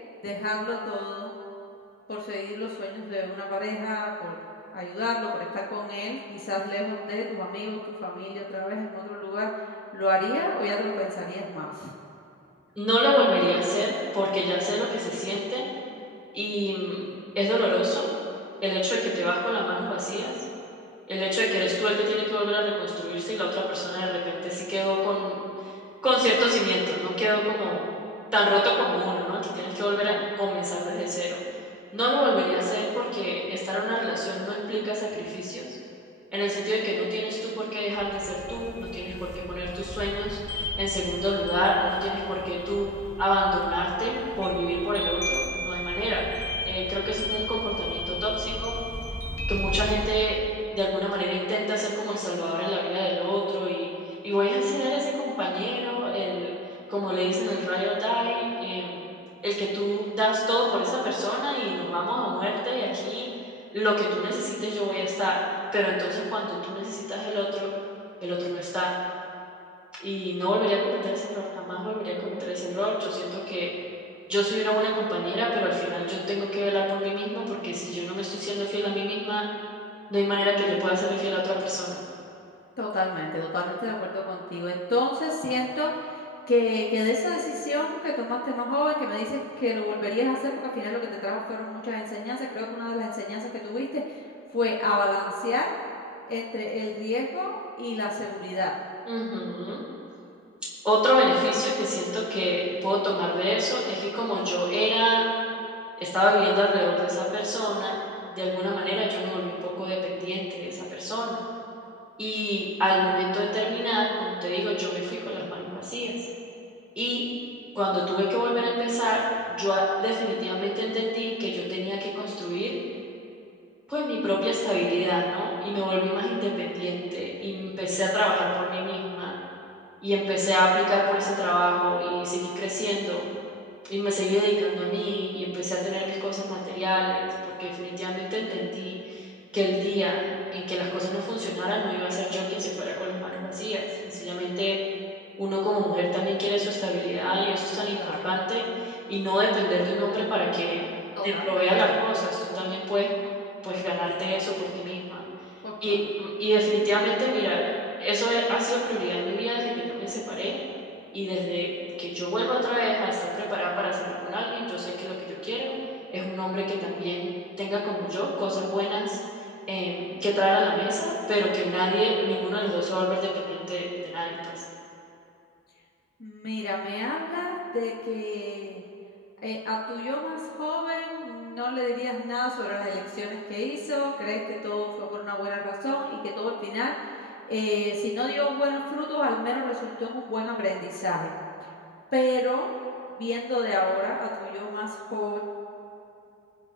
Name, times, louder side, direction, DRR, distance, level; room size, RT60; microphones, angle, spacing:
voice 1, 0.2-1.3 2.1-4.3 4.7-9.5 9.9-11.9 30.0-30.3 82.8-94.2 94.5-95.7 96.3-98.7 147.9-148.3 151.1-151.9 155.6-155.7 176.2-178.8 179.4-191.3 192.1-192.7 193.2-195.4, left 2 dB, 50° left, -3 dB, 1.3 m, -29 dB
voice 2, 12.8-15.7 16.3-17.0 17.3-18.1 18.6-20.3 21.1-25.7 26.0-27.8 28.3-31.4 31.9-35.8 36.3-42.9 43.2-46.2 46.6-48.7 49.5-50.4 50.7-53.9 54.2-56.5 56.9-59.0 59.4-63.3 63.7-65.4 65.7-67.7 68.2-68.9 70.0-73.7 74.3-79.4 80.1-82.0 99.0-99.8 100.8-105.3 106.0-108.0 108.3-111.4 112.2-116.1 117.0-117.3 117.7-119.2 119.5-122.7 123.9-129.3 130.0-133.3 133.9-137.3 137.6-144.8 145.4-148.0 148.2-150.8 151.2-153.1 153.6-155.2 155.8-157.7 158.0-160.6 161.1-161.7 162.0-165.7 166.1-167.3 167.6-169.2 169.7-174.5, equal, 5° right, -7 dB, 4.6 m, -27 dB
sound 1, 38.0-50.1, left 1 dB, 15° left, 1.3 m, -34 dB
28.5 x 10.0 x 3.9 m, 2.6 s
head